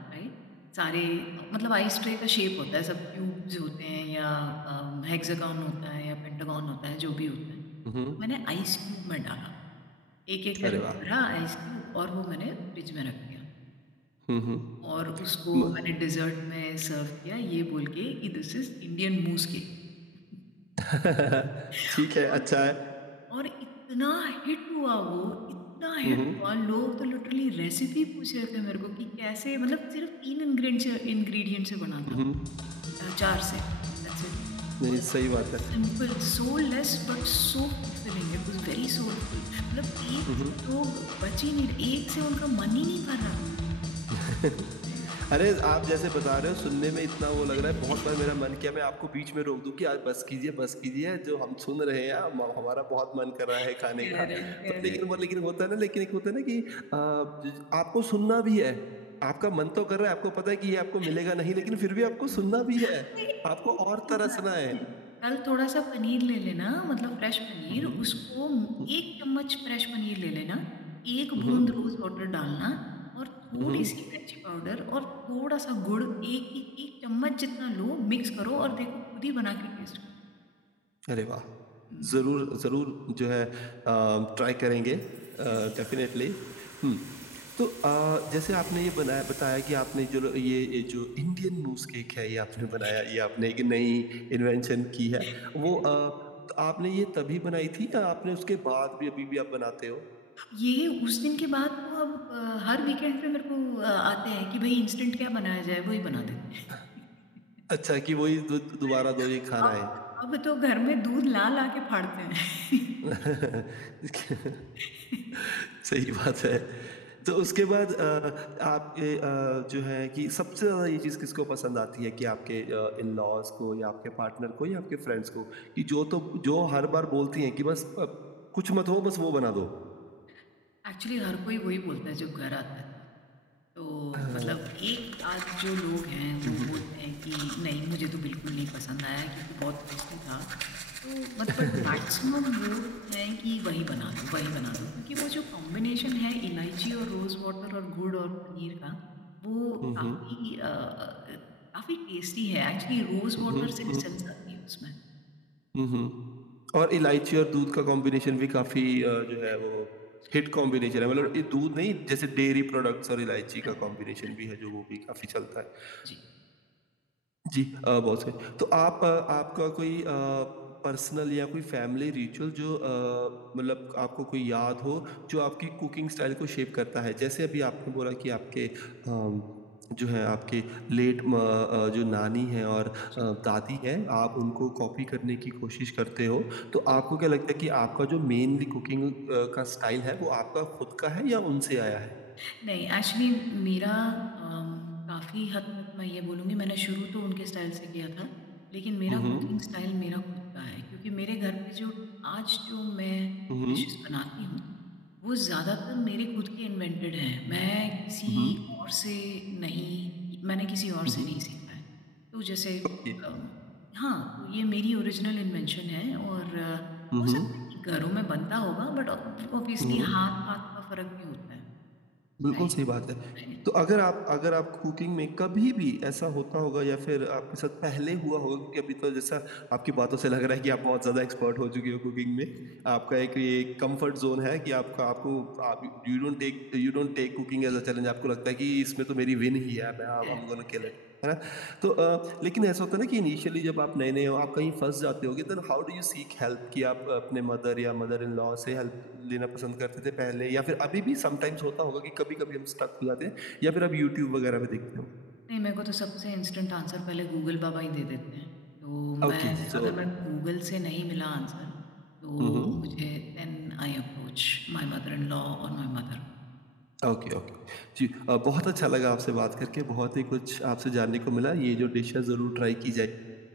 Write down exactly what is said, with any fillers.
Right? सारे मतलब ice tray का शेप होता है, सब क्यूब्स होते हैं या अ, हेक्सागॉन होता है या पेंटागॉन होता है, जो भी होता है। हुँ, तो हुँ। मैंने आइस क्यूब में डाला, एक-एक अरे करके वाह! भरा आइस क्यूब और वो मैंने फ्रिज में रख दिया हुँ, हुँ। और उसको म मैंने डेज़र्ट में सर्व किया ये बोल के कि this is Indian mousse cake. ठीक है, और अच्छा है। और इतना हिट हुआ वो, इतना हुँ, हिट हुआ, हुँ। लोग तो लिटरली रेसिपी पूछ रहे थे मेरे को कि कैसे मतलब सिर्फ़ तीन इंग्रीडिएंट से इंग्रीडिएंट से बना हुँ, था। हुँ। अ, चार से, दैट्स इट। नहीं, और सही बात है। Simple, so less but so fulfilling, it was very soulful. मतलब एक हुँ, से हुँ। लोग बच ही नहीं, एक से उनका मन ही नहीं भर रहा। अरे, आप जैसे बता रहे हो सुनने में इतना वो लग रहा है, बहुत बार मेरा मन किया मैं आपको बीच में रोक दूँ कि यार बस कीजिए, बस कीजिए, जो हम सुन रहे हैं हम हमारा बहुत मन कर रहा है खाने का। करेक्ट, पर लेकिन करेक्ट। वो लेकिन होता है ना लेकिन एक होता है ना कि अ, ज आपको सुनना भी है। आपका मन तो कर रहा है, आपको पता है कि ये आपको मिलेगा नहीं, लेकिन फिर भी आपको सुनना भी है। आपको और एक बात तरसना है। है, कल थोड़ा-सा पनीर ले लेना, मतलब फ्रेश हुँ, पनीर, हुँ। उसको हुँ, एक चम्मच फ्रेश पनीर ले लेना, एक हुँ, बूंद रोज़ हुँ। वाटर डालना और हुँ, थोड़ी-सी हुँ। इलायची पाउडर और थोड़ा-सा गुड़, एक एक एक चम्मच जितना लो, मिक्स करो और देखो खुद ही बना के टेस्ट करो। अरे वाह! हुँ, ज़रूर, ज़रूर जो है अ, ट्राई करेंगे अ, डेफ़िनेटली। हुँ, तो अ, जैसे आपने ये बनाया बताया कि आपने जो लो ये ये जो इंडियन मूज़ केक है, ये आपने बनाया, ये आपने एक नई इन्वेंशन की है। वो अ, तो आपने ये तभी बनाई थी या आपने उसके बाद भी अभी भी आप बनाते हो? ये उस दिन के बाद तो अब अ, हर वीकेंड पे मेरे को अ, आते हैं कि भई इंस्टेंट क्या बनाया जाए, वही बना देते हैं। अच्छा कि वही दो दोबारा दो ये खाना अब है। अब तो घर में दूध ला-ला के फाड़ते हैं। सही बात है। तो उसके बाद अ, आपके अ, जो है कि सबसे ज़्यादा ये चीज़ किसको पसंद आती है कि आपके अ, इन-लॉज़ को या आपके पार्टनर को या आपके फ्रेंड्स को? कि जो तो जो हर बार बोलती हैं कि बस अ, कुछ मत हो बस वो बना दो? एक्चुअली हर कोई वही बोलता है जब घर आता है तो। तो मतलब हाँ। एक आध जो लोग हैं हुँ, वो बोलते हैं हुँ। कि नहीं मुझे तो बिल्कुल नहीं पसंद आया क्योंकि बहुत टेस्टी था। तो मतलब बट मैक्सिमम लोग हैं कि वही बना दो, वही बना दो क्योंकि वो जो कॉम्बिनेशन है इलायची और रोज़ वाटर और गुड़ और पनीर का वो हुँ, हुँ। काफ़ी अ अ, काफ़ी टेस्टी है। एक्चुअली रोज़ हुँ, वाटर से एसेंस हुँ। आती है उसमें। हुँ, हुँ। और इलायची और दूध का कॉम्बिनेशन भी काफ़ी अ, जो है वो हिट कॉम्बिनेशन है मतलब ये दूध नहीं जैसे डेयरी प्रोडक्ट्स और इलायची का करेक्ट, कॉम्बिनेशन भी करेक्ट। है जो वो भी काफ़ी चलता है। जी। जी अ, बहुत सही। तो आप अ, आपका कोई अ, पर्सनल या कोई फैमिली रिचुअल जो अ, मतलब आपको कोई याद हो, जो आपकी कुकिंग स्टाइल को शेप करता है? जैसे अभी आपने बोला कि आपके अ, जो है आपके लेट म अ, जो नानी हैं और अ, जी, दादी हैं, आप उनको कॉपी करने की कोशिश करते हो। तो जी। आपको क्या लगता है कि आपका जो मेनली कुकिंग अ, का स्टाइल है, वो आपका खुद का है या उनसे आया है? नहीं, एक्चुअली मेरा अम, काफ़ी हद तक मैं ये बोलूँगी मैंने शुरू तो उनके स्टाइल से किया था, लेकिन मेरा हुँ, कुकिंग हुँ। स्टाइल मेरा खुद का है क्योंकि मेरे घर पे जो आज जो मैं हुँ, डिशेज़ हुँ। बनाती हूँ, वो ज़्यादातर मेरे खुद के इन्वेंटेड हैं। मैं किसी हुँ, और हुँ। से नहीं मैंने किसी और हुँ, से नहीं हुँ। सीखा है। तो जैसे ओके। अम, हाँ, तो ये मेरी ओरिजिनल इन्वेंशन है और अ, हुँ, हो सकता है कि हुँ। घरों में बनता होगा बट ऑब ऑब्वियसली हुँ, हुँ। हाथ-पाथ का फ़र्क भी होता है, बिल्कुल राइट? सही बात है। राइट। तो अगर आप अगर आप कुकिंग में कभी भी ऐसा होता होगा या फिर आपके साथ पहले हुआ होगा क्योंकि अभी तो जैसा आपकी बातों से लग रहा है कि आप बहुत ज़्यादा एक्सपर्ट हो चुके हो कुकिंग में। आपका एक ये कम्फर्ट ज़ोन है कि आपका आपको आप you don't take you don't take cooking as a challenge आपको लगता है कि इसमें तो मेरी विन ही है, मैं I am gonna kill it. है ना? तो अ, लेकिन ऐसा होता है ना कि इनिशियली जब आप नए-नए हो, आप कहीं फँस जाते होगे then how do you seek help कि आप अपने मदर या मदर इन लॉ से हेल्प लेना पसंद करते थे पहले या फिर अभी भी समटाइम्स होता होगा कि कभी-कभी हम स्टक हो जाते हैं या फिर आप यूट्यूब वगैरह पे देखते हो? नहीं, मेरे को तो सबसे इंस्टेंट आंसर पहले गूगल बाबा ही दे देते हैं। तो मैं ओके सो अगर मेरे को गूगल से नहीं मिला आंसर, हुँ, तो मुझे हुँ। Then I approach my mother in law और माय मदर। Okay, okay. जी अ, बहुत अच्छा लगा आपसे बात करके, बहुत ही कुछ आपसे जानने को मिला। ये जो डिश है ज़रूर ट्राई की जाए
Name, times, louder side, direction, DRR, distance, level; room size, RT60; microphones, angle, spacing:
voice 1, 0.7-7.6 8.2-9.5 10.3-13.5 14.8-19.6 20.3-20.4 21.7-22.4 23.3-25.4 25.7-32.2 33.0-33.6 34.0-34.3 34.9-35.0 35.7-40.2 40.5-43.6 44.9-45.1 47.9-48.0 53.5-53.7 54.0-55.0 61.5-61.6 62.3-62.4 62.8-63.3 64.1-64.4 64.6-64.9 65.2-70.6 71.0-72.8 73.1-78.9 79.1-80.0 81.9-82.1 85.5-85.6 92.8-92.9 95.2-95.3 95.7-95.8 100.4-106.7 108.8-109.3 109.6-109.8 110.2-112.9 114.8-115.4 130.8-133.0 133.8-140.5 141.0-149.0 149.4-151.4 151.7-154.9 161.2-161.3 163.6-163.7 166.0-166.2 183.2-183.3 192.4-198.3 198.7-200.2 200.5-202.0 202.2-203.3 203.7-204.6 205.2-210.1 210.4-211.8 212.3-212.8 213.2-213.5 213.9-216.8 217.2-217.4 217.8-221.6 222.5-222.7 223.4-223.6 237.6-237.8 240.2-240.4 240.8-240.9 255.5-258.5 258.8-261.7 262.2-266.2, left 2 dB, 80° left, 5 dB, 1.8 m, -32 dB
voice 2, 7.8-8.2 10.6-11.0 14.3-14.6 15.5-15.7 20.8-22.7 26.0-26.3 32.1-32.4 34.8-35.6 40.3-40.5 44.1-44.6 44.9-58.8 59.2-63.1 63.4-64.8 67.8-68.0 71.4-71.6 73.6-73.9 81.1-81.5 82.0-85.0 85.4-87.0 87.3-96.1 96.5-100.0 106.7-106.9 107.7-109.9 113.0-114.6 115.3-123.9 124.2-128.1 128.5-129.7 134.1-134.6 136.4-136.7 141.5-142.0 149.8-150.2 153.5-154.0 155.7-156.1 156.7-159.9 160.3-165.0 165.3-166.1 167.4-170.5 170.8-179.4 180.0-190.7 191.0-192.1 199.1-199.5 203.5-203.9 208.3-208.6 211.1-211.3 213.0-213.1 217.1-217.5 219.8-220.1 222.4-223.3 223.6-232.5 232.8-240.9 241.2-249.9 250.2-255.1 259.2-259.9 262.4-262.7 267.0-267.4 267.7-273.1, right 2 dB, 55° right, 11 dB, 0.9 m, -29 dB
sound 1, 32.3-48.3, equal, 25° left, 3.3 m, -35 dB
sound 2, 85.0-91.6, right 2 dB, 15° right, 3.1 m, -46 dB
sound 3, 134.2-147.3, right 5 dB, 85° right, 1.6 m, -42 dB
22.5 x 21.5 x 9.2 m, 2.1 s
head